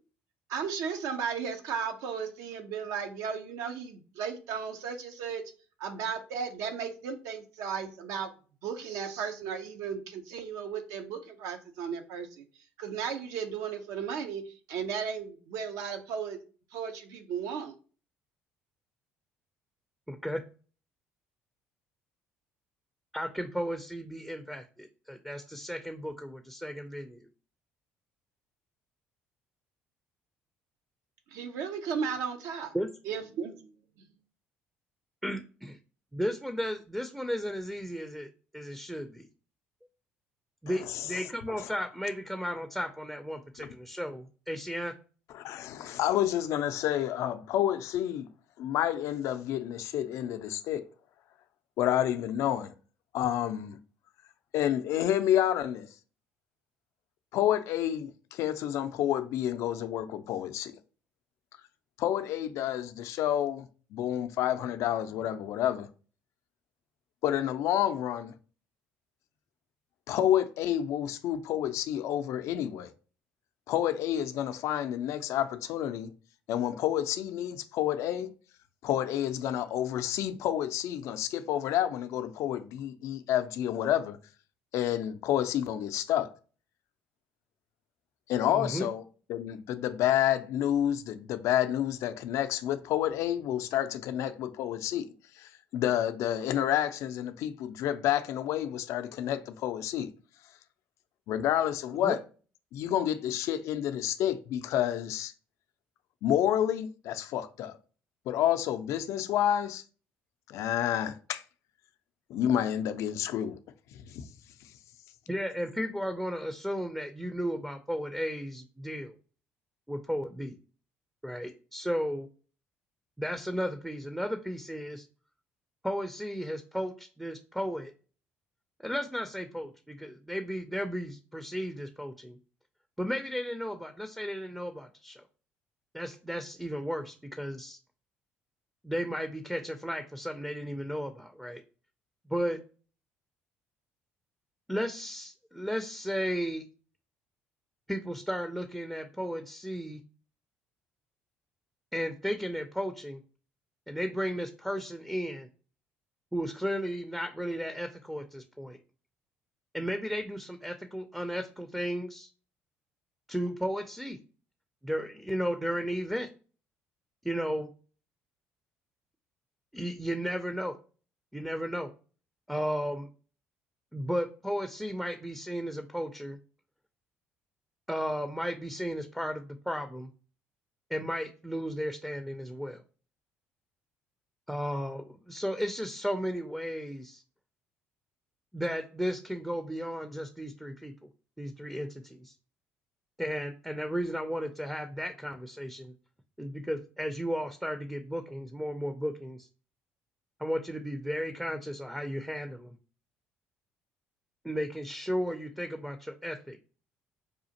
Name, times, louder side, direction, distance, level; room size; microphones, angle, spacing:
voice 1, 0.5-5.4 5.8-8.3 8.6-12.4 12.8-16.4 16.7-17.7 31.3-32.7 33.1-33.6, right 6 dB, 70° right, 0.6 m, -35 dB
voice 2, 20.1-20.4 23.1-27.3 32.7-32.9 35.2-35.8 36.1-39.3 40.6-44.9 88.5-88.9 102.0-102.2 115.3-119.2 119.9-120.6 121.2-122.3 123.2-125.1 125.8-127.9 128.8-132.4 133.0-135.2 135.9-137.8 138.8-141.6 142.3-142.6 144.7-146.6 147.9-150.0 151.9-153.2 153.9-155.5 156.3-158.8 159.7-162.3 163.3-164.2 164.8-166.3 167.2-167.7 169.7-170.7 171.3-171.9 172.5-173.1 173.9-176.4 177.9-180.1 180.9-182.8 184.5-187.2 188.5-190.9 191.4-192.3 193.2-195.9 196.4-199.5 200.4-202.8 204.4-206.6, equal, ahead, 0.5 m, -34 dB
voice 3, 45.3-48.3 48.6-50.9 51.8-52.7 53.1-53.8 54.5-55.9 57.3-60.7 62.0-65.9 67.2-68.3 70.1-72.9 73.7-76.1 76.5-78.3 78.8-84.2 84.7-86.3 88.3-89.0 89.3-95.1 95.4-100.1 101.3-102.2 102.7-105.3 106.2-107.8 108.3-109.8 110.5-111.4 112.3-113.6 113.9-114.2, left 11 dB, 65° left, 0.4 m, -29 dB
4.8 x 2.4 x 2.7 m
hypercardioid pair, 60°, 5 cm